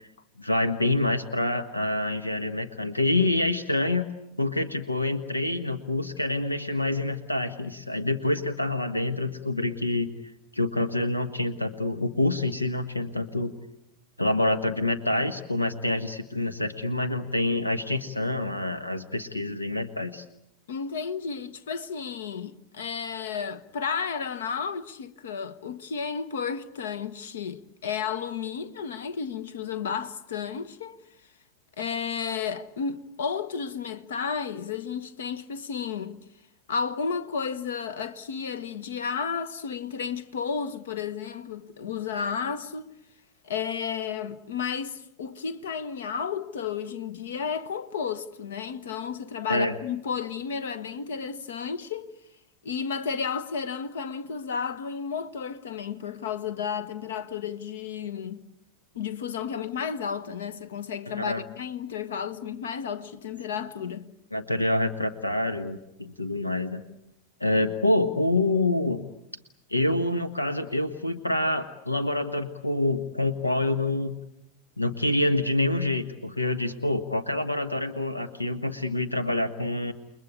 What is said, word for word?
vai bem mais para a engenharia mecânica. E, e é estranho, porque, tipo, eu entrei no curso querendo mexer mais em metais. Aí depois que eu estava lá dentro, eu descobri que, que o campus ele não tinha tanto, o curso em si não tinha tanto laboratório de metais, por mais que tenha as disciplinas certinho, mas não tem a extensão, a- as pesquisas em metais. Entendi. Tipo assim, é, para aeronáutica, o que é importante é alumínio, né? Que a gente usa bastante. É, hum, outros metais, a gente tem, tipo assim, alguma coisa aqui e ali de aço, em trem de pouso, por exemplo, usa aço. É, mas o que está em alta hoje em dia é composto, né? Então, você trabalhar com É, polímero é bem interessante e material cerâmico é muito usado em motor também, por causa da temperatura de, de fusão que é muito mais alta, né? Você consegue trabalhar a em intervalos muito mais altos de temperatura. material refratário e tudo mais, né? É, pô, o, eu, no caso, eu fui para o laboratório com, com o qual eu não, não queria de nenhum jeito, porque eu disse, pô, qualquer laboratório que eu- aqui eu consigo ir trabalhar com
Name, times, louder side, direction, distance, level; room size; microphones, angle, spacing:
voice 1, 0.4-4.1 4.4-10.1 10.5-13.5 14.2-20.2 49.5-49.7 61.1-61.4 64.3-66.8 67.4-69.0 69.7-74.2 74.8-79.9, left 2 dB, 85° left, 1.2 m, -27 dB
voice 2, 20.7-31.0 31.8-36.2 36.7-42.9 43.4-52.1 52.6-58.5 58.9-64.1, left 6 dB, 60° left, 1.4 m, -32 dB
29.5 x 22.0 x 8.5 m
figure-of-eight pair, 90°, 0 cm